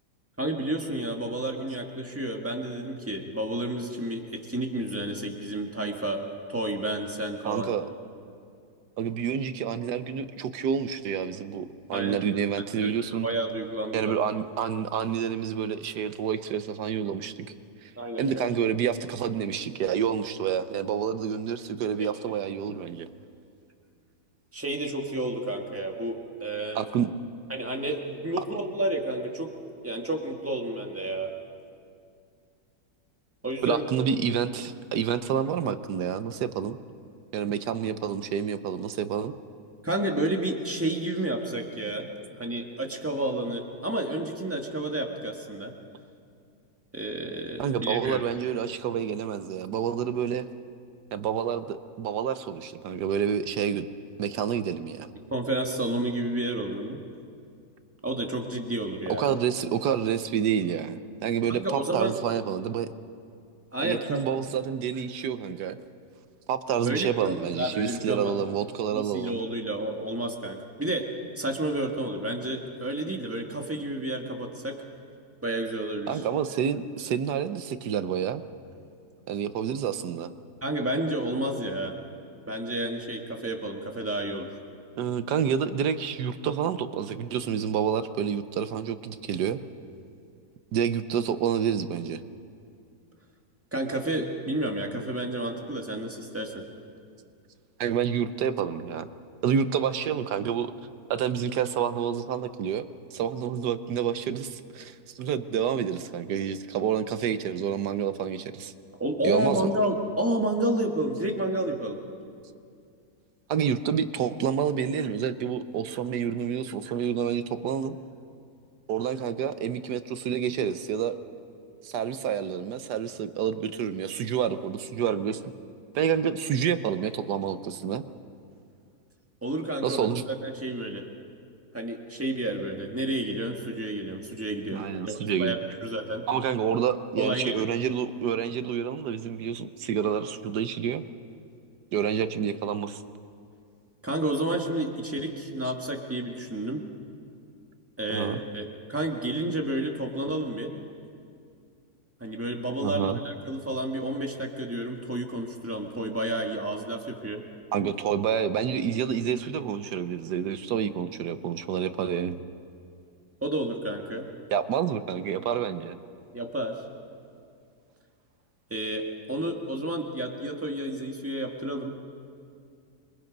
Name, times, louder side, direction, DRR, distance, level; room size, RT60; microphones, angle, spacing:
voice 1, 0.4-6.2 6.5-7.7 11.9-12.2 12.8-14.2 18.0-18.3 22.0-22.1 24.5-26.8 27.5-29.5 29.8-31.3 33.4-33.8 39.8-42.1 42.4-45.7 46.9-48.2 55.3-57.0 58.0-59.3 61.5-62.1 63.7-64.2 66.8-68.3 68.9-71.0 71.4-74.8 75.4-76.2 80.6-81.9 82.5-84.5 93.7-96.5 109.0-112.0 129.4-130.1 130.4-131.0 131.7-135.6 135.8-136.2 137.2-137.6 144.0-146.8 148.0-150.7 152.2-157.4 163.4-164.3 166.3-166.7 168.7-172.0, right 1 dB, 10° right, 2 dB, 1.8 m, -30 dB
voice 2, 7.4-7.9 9.0-13.3 13.9-17.3 17.8-17.9 18.2-23.1 26.7-27.1 33.6-36.8 37.3-39.3 47.6-50.4 51.1-53.9 54.2-55.1 59.1-62.9 63.8-65.8 66.5-69.4 76.1-78.4 79.3-80.3 85.0-89.6 90.7-92.2 97.8-99.1 99.4-100.7 101.1-102.8 103.1-108.7 109.2-109.7 113.5-118.0 118.9-121.2 121.8-125.5 125.9-128.0 129.8-130.2 134.7-135.6 136.3-141.0 141.9-143.0 148.1-148.4 152.8-153.2 157.7-162.4 164.5-165.9, right 8 dB, 90° right, 11 dB, 1.4 m, -28 dB
26.5 x 23.0 x 5.3 m, 2.4 s
omnidirectional pair, 1.7 m